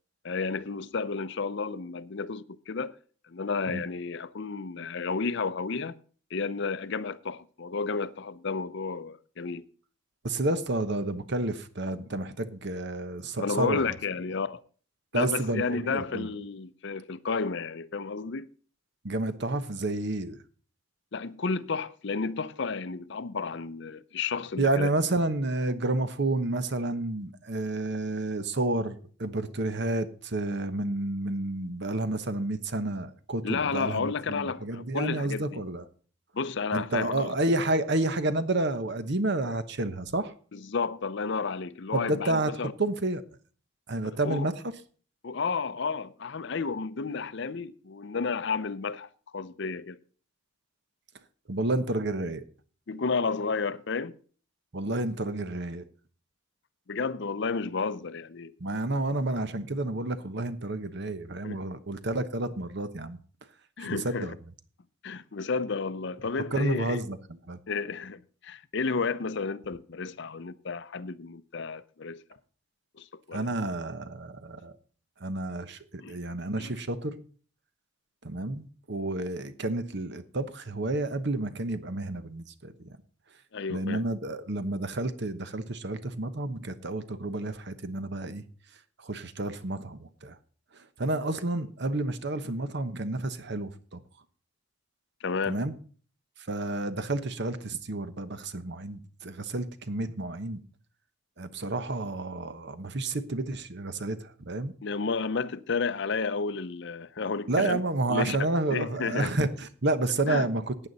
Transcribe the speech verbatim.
يعني في المستقبل ان شاء الله لما الدنيا تظبط كده، ان انا مم. يعني اكون غاويها وهويها، هي ان اجمع التحف. موضوع جمع التحف ده موضوع جميل. بس ده يا اسطى، ده ده مكلف، ده انت محتاج آه، ث- فانا بقول ثروة. لك يعني اه ده ده عايز بس تبقى يعني ده في مليونير كمان. ال... في, في القايمه، يعني فاهم قصدي. جامع التحف زي ايه؟ لا، كل التحف، لان التحفه يعني بتعبر عن الشخص اللي يعني كاتب. مثلا آه، جراموفون مثلا، آه، صور، بورتريهات آه، من من بقالها مثلا مئة سنة، كتب لا لا، بقالها هقول مئة لك انا سنة، الحاجات على دي كل يعني الحاجات قصدك دي. ولا؟ بص انا انت هفهمك اه اي قصدي. حاجة اي حاجة نادرة وقديمة هتشيلها صح؟ بالظبط، الله ينور عليك، اللي هو طب ده يبقى انت عايز مثلا. هتحطهم فين؟ هتعمل فوق. متحف؟ اه اه أهم، ايوه، من ضمن احلامي وان انا اعمل متحف خاص بيا كده. طب والله انت راجل رايق. يكون على صغير، فاهم. والله انت راجل رايق. بجد والله مش بهزر يعني. ما انا وانا ما انا عشان كده انا بقول لك والله انت راجل رايق فاهم، قلت لك ثلاث مرات يا عم. مش مصدق والله. مصدق والله. طب انت فكرني ايه ايه بهزر خلي بالك. ايه إيه الهوايات مثلا انت اللي بتمارسها، او ان انت حابب ان انت تمارسها في وقت؟ انا انا ش... يعني انا شيف شاطر. تمام، وكانت الطبخ هواية قبل ما كان يبقى مهنة بالنسبة لي يعني. ايوه لان انا فاهم. د- لما دخلت دخلت اشتغلت في مطعم، كانت اول تجربة ليا في حياتي ان انا بقى ايه، اخش اشتغل في مطعم وبتاع. فانا اصلا قبل ما اشتغل في المطعم كان نفسي حلو في الطبخ. تمام. تمام. فدخلت اشتغلت ستيور بقى، بغسل مواعين، غسلت كمية مواعين آه، بصراحة مفيش ست بيت ش- غسلتها فاهم. يعني ما ما تتريق عليا اول ال- اول لا يا عم، الكلام ما هو ليش عشان انا. ايه. لا بس انا ما كنت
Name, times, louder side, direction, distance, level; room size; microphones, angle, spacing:
voice 1, 0.2-2.9 3.3-5.9 6.3-9.6 13.4-14.6 15.1-18.5 21.1-24.9 33.4-35.6 36.3-37.3 40.5-42.7 44.0-44.5 45.2-50.0 52.9-54.1 56.9-58.5 61.4-61.6 63.8-64.3 65.0-67.0 67.7-72.2 73.0-73.5 76.0-76.2 76.6-76.7 83.5-84.0 95.2-95.6 104.8-107.8 108.1-108.4 108.7-109.3 110.3-110.5, left 4 dB, 60° left, 0.6 m, -32 dB
voice 2, 10.2-13.9 15.1-16.3 19.0-20.4 24.6-35.8 36.7-40.3 41.9-42.5 42.8-43.2 43.9-44.5 51.5-52.4 54.7-55.8 58.6-63.2 63.8-64.4 66.5-67.6 73.3-74.7 75.2-77.2 78.2-83.0 83.7-88.4 89.0-90.4 90.7-94.0 95.5-95.8 96.5-100.6 101.4-104.7 107.5-110.9, right 2 dB, 60° right, 1.1 m, -30 dB
14.5 x 9.2 x 4.1 m
head